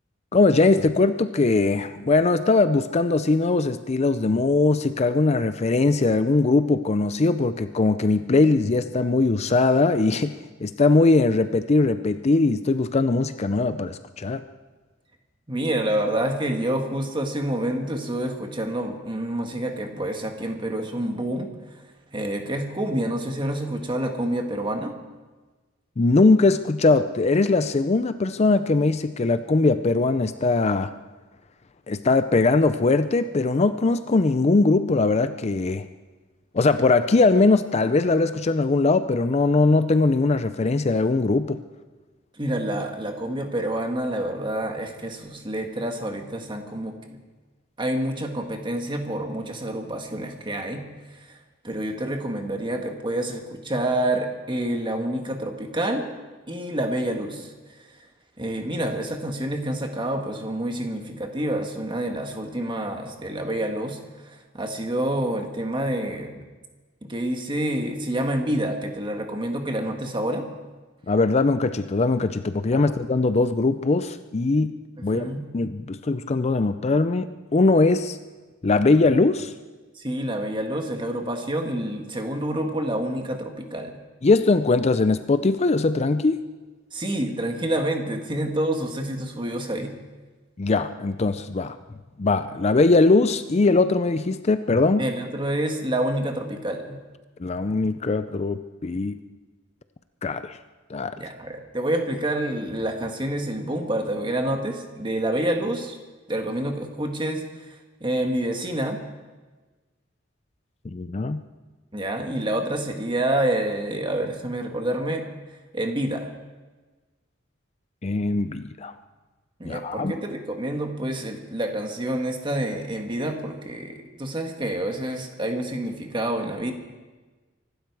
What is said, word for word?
Como James, te cuento que, bueno, estaba buscando así nuevos estilos de música, alguna referencia de algún grupo conocido, porque como que mi playlist ya está muy usada y está muy en repetir, repetir y estoy buscando música nueva para escuchar. Mira, la verdad es que yo justo hace un momento estuve escuchando una música que pues aquí en Perú es un boom, eh, que es cumbia, no sé si habrás escuchado la cumbia peruana. Nunca he escuchado, eres la segunda persona que me dice que la cumbia peruana está, está pegando fuerte, pero no conozco ningún grupo, la verdad que, o sea, por aquí al menos tal vez la habré escuchado en algún lado, pero no, no, no tengo ninguna referencia de algún grupo. Mira, la, la cumbia peruana, la verdad es que sus letras ahorita están como que hay mucha competencia por muchas agrupaciones que hay, pero yo te recomendaría que puedas escuchar eh, La Única Tropical y La Bella Luz. Eh, mira, esas canciones que han sacado pues son muy significativas. Una de las últimas de La Bella Luz ha sido el tema de que dice, se llama En Vida, que te la recomiendo que la anotes ahora. A ver, dame un cachito, dame un cachito, porque ya me estás dando dos grupos y voy a, Ujú. estoy buscando dónde anotarme. Uno es La Bella Luz. Sí, La Bella Luz es la agrupación. El segundo grupo, La Única Tropical. ¿Y esto encuentras en Spotify? O sea, tranqui. Sí, tranquilamente, tienen todos sus éxitos subidos ahí. Ya, entonces va, va. La Bella Luz y el otro me dijiste, El perdón. otro es La Única Tropical. La Única Tropical. Dale. Ya, a ver, te voy a explicar el- las canciones, el boom para que la notes. De La Bella Luz, te recomiendo que escuches eh, Mi Vecina, Y no. ¿ya? Y la otra sería, eh, a ver, déjame recordarme, En Vida, En vida. Ya. ¿ya? ¿Por qué te recomiendo, pues, el- la canción esta de En Vida? Porque tú sabes que a veces hay un significado en la vida.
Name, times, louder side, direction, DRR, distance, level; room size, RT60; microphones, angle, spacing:
voice 1, 0.3-14.4 26.0-30.9 31.9-35.8 36.5-41.6 71.1-74.7 75.0-78.2 78.6-79.5 84.2-86.4 90.6-91.8 92.2-95.0 97.4-99.2 100.2-100.6 100.9-101.2 110.8-111.4 118.0-118.9 119.6-120.1, left 3 dB, 35° left, 11 dB, 0.5 m, -21 dB
voice 2, 15.5-21.5 22.1-24.9 42.4-47.2 47.8-50.8 51.3-51.4 51.6-56.1 56.5-57.5 58.4-64.0 64.5-66.4 67.0-70.5 72.7-72.9 75.1-75.4 80.0-83.9 86.9-89.9 95.0-97.0 101.2-106.0 106.3-107.4 108.0-109.0 111.9-115.2 115.7-116.3 119.6-126.7, right 1 dB, 25° right, 4 dB, 1.7 m, -28 dB
24.5 x 12.0 x 4.8 m, 1.3 s
head